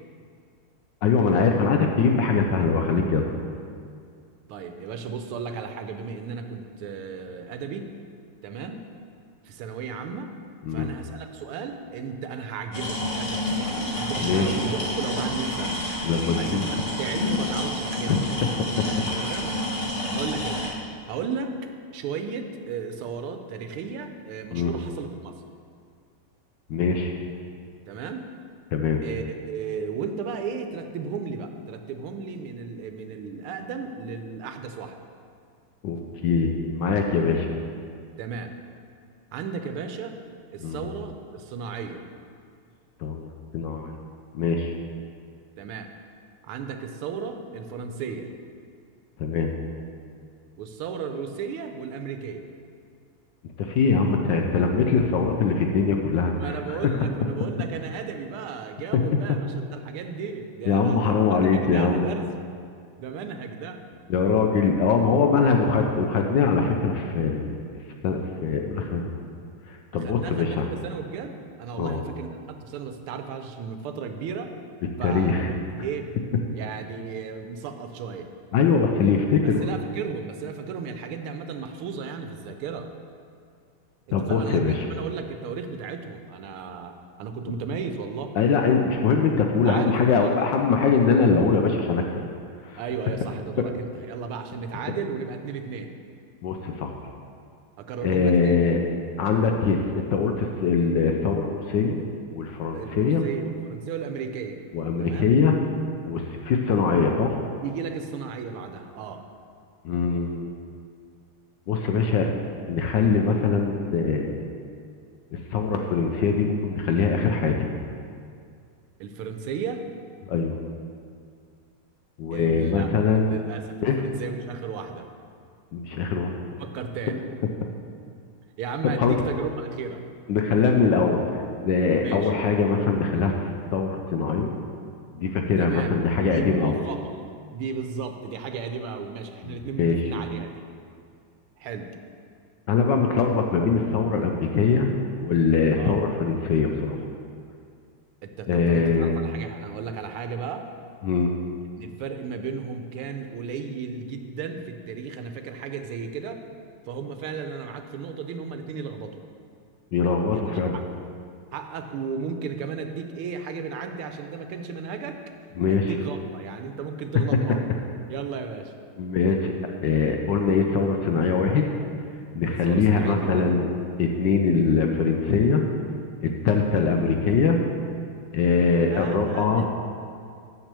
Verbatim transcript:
ايوه ما انا عارف، انا عايزك تجيب لي حاجه سهله بقى، خليك يلا. طيب يا باشا بص اقول لك على حاجه، بما ان انا كنت آه، ادبي تمام في ثانويه عامه، امم فانا هسالك سؤال انت انا هعجبك في هذا السؤال، انت مش هتعرف ماشي. تجاوبه لو بعد مية سنه. لما عايزك تجيب. تعلم ما تعرفش الحاجات دي. تمام. هقول لك ايه، هقول لك شويه آه، ثورات تاريخيه آه، مشهوره امم حصلت في مصر. ماشي. تمام. تمام. آه، آه، وانت بقى ايه ترتبهم لي بقى، ترتبهم لي من ال- من الاقدم للاحدث واحده. اوكي معاك يا باشا. تمام. عندك يا باشا امم الثوره الصناعيه. طب صناعي. ماشي. تمام. عندك الثوره الفرنسيه تمام. والثوره الروسيه والامريكيه. انت في ايه يا عم؟ انت انت لميت لي الثورات اللي في الدنيا ما انا كلها. بقول لك انا بقول لك انا ادبي بقى، جاوب بقى يا باشا انت الحاجات دي، يا عم ده حرام عليك منهج يا ده عم. ودرس، ده منهج ده. يا راجل اه، ما هو منهج وخد- وخدناه على فكره في في سنة- في اولى ثانوي. طب بص خدناها يا في ثالثه باشا. ثانوي بجد. انا والله ما فاكر اه ان خدت في سنه، بس انت عارف عشان من فتره كبيره ف التاريخ. ايه يعني مسقط شويه. ايوه بس اللي بس لا يفتكر. فاكرهم، بس انا فاكرهم، يعني الحاجات دي عامه محفوظه يعني في الذاكره. انت طب فاهم، انا بص يا ممكن كمان باشا. اقول لك التواريخ بتاعتهم. انا انا كنت متميز والله. اي لا أي مش مهم انت انت تقول، اهم عارف حاجه، انت عارف اهم حاجه ان انا اللي اقول يا باشا عشان اكسب. ايوه ايوه صح، ده دورك انت، يلا بقى عشان نتعادل ونبقى اتنين اتنين. بص يا صاحبي. اكررهم لك تاني. آه عندك يس- انت قلت الس- الثوره الروسيه والفرنسيه الروسيه والفرنسيه والامريكيه. تمام. وامريكيه، وفي الصناعيه صح؟ يجي لك الصناعيه بعدها اه. مم. بص يا باشا، نخلي مثلا آه، الثوره الفرنسيه دي ممكن نخليها اخر حاجه. الفرنسيه. ايوه. لا ومثلا للاسف الفرنسيه مش اخر واحده. مش اخر واحده. فكر تاني يا عم، طب هديك خلاص تجربه اخيره. نخليها من الاول. ده اول ماشي. حاجه مثلا نخليها الثوره الصناعيه، دي فاكرها تمام. مثلا، دي حاجه دي قديمه قوي. موفقه، دي بالظبط دي حاجه قديمه قوي، ماشي احنا الاثنين متفقين ماشي. عليها دي. حلو. انا بقى متلخبط ما بين الثوره الامريكيه والثوره اه الفرنسيه بصراحه. انت طب انت تعرف على حاجه، آه... انا هقول لك على حاجه بقى، مم. ان الفرق ما بينهم كان قليل جدا في التاريخ، انا فاكر حاجه زي كده. فهم فعلا انا معاك في النقطه دي ان هم الاثنين يلخبطوا. يا بيلخبطوا باشا فعلا. حق حقك، وممكن كمان اديك ايه حاجه من عندي عشان ده ما كانش منهجك. اديك ماشي. غلطه، يعني انت ممكن تغلط مره. يلا يا باشا. ماشي. آه... قلنا ايه؟ الثوره الصناعيه واحد، الثوره نخليها الصناعيه اتنين. مثلا اتنين الفرنسيه، التالتة الامريكيه، آه... لا لا لا الرابعه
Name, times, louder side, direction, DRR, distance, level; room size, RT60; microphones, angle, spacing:
voice 1, 1.0-3.3 10.7-10.9 14.2-14.5 16.0-16.7 18.1-18.2 24.5-24.7 26.7-27.1 28.7-29.0 35.8-37.5 40.6-40.8 43.0-43.9 44.3-44.7 49.2-49.5 53.6-56.8 58.9-59.0 60.7-62.0 64.1-67.6 68.0-69.2 69.7-70.7 71.8-72.0 75.0-75.5 78.5-79.7 84.1-84.8 88.4-92.0 92.7-92.8 96.4-96.9 98.0-98.8 99.2-102.0 102.3-103.2 104.7-105.6 106.1-107.4 109.8-110.5 111.7-112.3 112.7-114.4 115.3-117.7 120.3-120.5 122.2-123.4 123.8-124.0 125.7-126.5 129.0-129.2 130.3-133.3 133.7-134.5 135.2-136.8 139.4-140.0 142.7-147.0 148.5-149.1 151.0-151.3 159.9-160.8 165.6-165.9 169.0-169.5 169.8-171.6 172.3-173.7 174.0-175.7 176.2-177.6 178.3-179.7, left 5 dB, 75° left, 3 dB, 1.1 m, -22 dB
voice 2, 4.5-7.9 8.4-8.8 9.4-10.3 10.7-15.8 16.4-16.6 17.0-18.3 19.1-19.6 20.1-20.8 21.1-25.3 27.9-28.3 29.0-35.0 38.2-38.5 39.3-40.2 40.5-42.0 45.6-45.9 46.4-48.3 50.6-52.5 56.3-59.5 59.7-61.2 61.5-62.3 63.0-63.8 69.9-74.5 75.0-76.1 76.5-78.3 79.4-82.9 84.1-88.4 89.6-90.5 92.8-95.9 97.8-98.5 102.7-104.6 105.0-105.3 107.6-109.2 119.0-119.9 122.3-122.9 123.3-125.1 126.6-127.2 128.6-130.0 132.0-132.3 135.6-137.1 137.5-140.6 141.6-141.9 145.8-146.0 148.2-150.7 151.8-156.4 156.9-159.2 160.3-160.8 161.5-165.2 165.7-167.7 168.1-168.7 172.4-173.5 178.9-179.7, right 6 dB, 85° right, 7 dB, 1.5 m, -34 dB
sound 1, 12.7-20.7, left 1 dB, 30° left, 1.4 m, -29 dB
6.6 x 6.1 x 6.7 m, 2.2 s
omnidirectional pair, 2.3 m